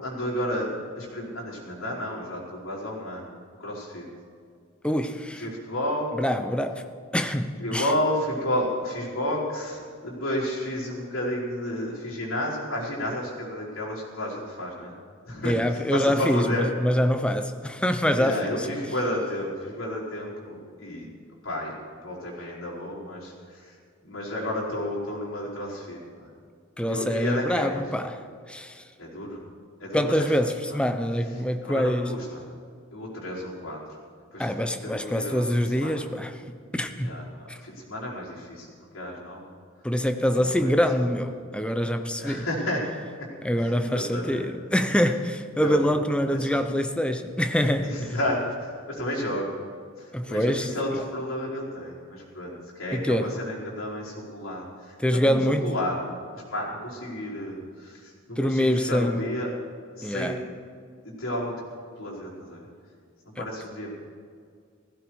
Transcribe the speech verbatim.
Ando agora a exper ando a experimentar não, já estou quase há um ano, crossfit. Ui, Joguei futebol, bravo, bravo. fui LOL, fui para o fiz boxe, depois fiz um bocadinho de fiz ginásio. Ah, ginásio acho que é daquelas que toda a gente faz, não é? Yeah, eu já Passa-me a fiz, mas, mas fazer. já não faço. Mas já É, eu fiz. fiz bué da tempo, fiz bué da tempo e, pá, e voltei bem ainda vou, mas mas agora estou estou numa de crossfit, pá. Cross Todo dia é brabo, daqueles. pá. É duro, é duro, Quantas mas vezes por semana? Né? Como é que não me vais? custa. Eu vou três ou quatro. Depois Ah, vais, vais tento ir quase todos os fim de dias, semana. pá. Já, fim de semana é mais difícil, porque às não. Por isso é que estás assim grande, meu. Agora já percebi. Agora faz sentido. Exatamente. Eu vi logo que não era de jogar Playstation. Exato. Mas também jogo. Mas isso é Pois, outro problema que eu tenho. Mas pronto, que o é uma quê? cena que eu também sou colado. Tens Eu jogado não sou muito? colado, mas pá, não consigo ir. eh, Não consigo Dormir ficar um sem. dia Yeah. sem ter algum tipo de lazer, estás a ver? Se não Yeah. parece um dia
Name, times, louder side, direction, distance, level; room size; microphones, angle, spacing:
voice 1, 0.0-3.3 3.6-4.1 5.4-6.1 7.6-14.9 15.2-16.7 18.1-21.1 21.4-21.7 22.0-23.7 24.0-26.3 26.9-27.8 29.0-29.4 29.8-30.3 31.6-32.4 32.9-33.8 34.3-35.9 37.0-37.2 37.6-38.7 38.9-39.4 40.3-40.7 42.2-42.9 43.2-44.5 45.6-45.8 46.3-46.5 47.8-49.5 50.0-59.5 60.0-60.4 61.0-61.6 62.0-62.6 63.4-63.9, left 1 dB, 90° left, 5.0 m, -31 dB
voice 2, 4.8-5.5 6.1-6.8 7.1-7.9 15.4-18.8 26.8-28.2 28.5-28.8 29.9-32.1 34.4-37.2 37.5-37.6 39.8-42.5 43.4-47.9 50.1-51.0 52.9-53.3 55.0-55.7 58.4-59.2 60.0-60.4 63.4-63.5, equal, 5° left, 0.7 m, -25 dB
16.5 x 15.0 x 4.8 m
head